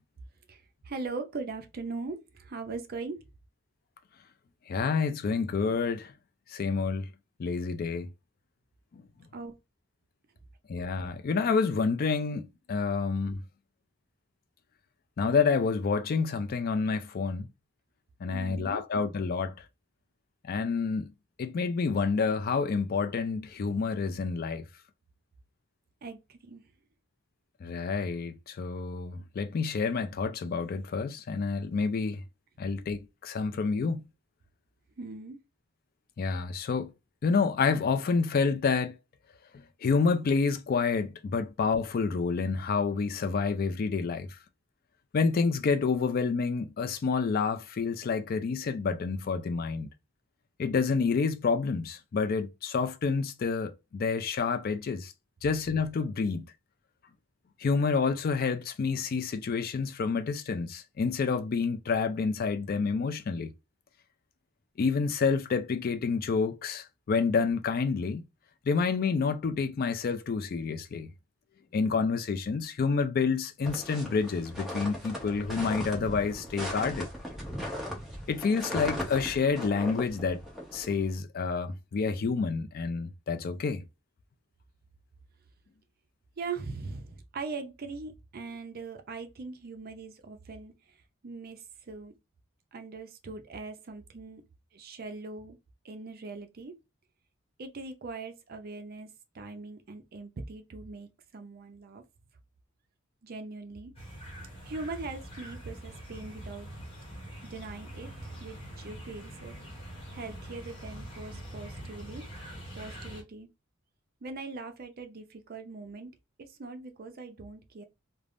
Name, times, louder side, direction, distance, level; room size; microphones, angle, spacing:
voice 1, 0.5-3.2 9.3-9.5 18.2-18.8 26.0-26.6 35.0-35.4 86.4-90.7 91.2-92.1 92.7-94.4 94.7-95.6 95.8-96.7 97.6-99.1 99.3-102.0 103.2-103.9 104.6-106.7 107.5-109.5 110.1-112.2 112.7-113.5 114.2-116.1 116.4-117.8, right 3 dB, 50° right, 0.5 m, -41 dB
voice 2, 4.7-6.1 6.5-7.1 7.4-8.1 8.9-9.0 10.7-13.4 15.2-17.5 18.2-19.5 20.5-21.1 21.4-24.6 27.6-32.2 32.6-34.0 36.2-36.9 37.2-39.0 39.8-44.4 45.1-49.9 50.6-55.1 55.4-56.4 57.6-63.5 64.8-68.2 68.7-71.1 71.7-77.1 78.3-80.4 80.7-83.8, left 5 dB, 45° left, 0.4 m, -28 dB
sound 1, 73.6-81.2, equal, ahead, 0.8 m, -38 dB
sound 2, 104.0-113.2, right 1 dB, 30° left, 0.9 m, -44 dB
3.3 x 2.0 x 2.4 m
head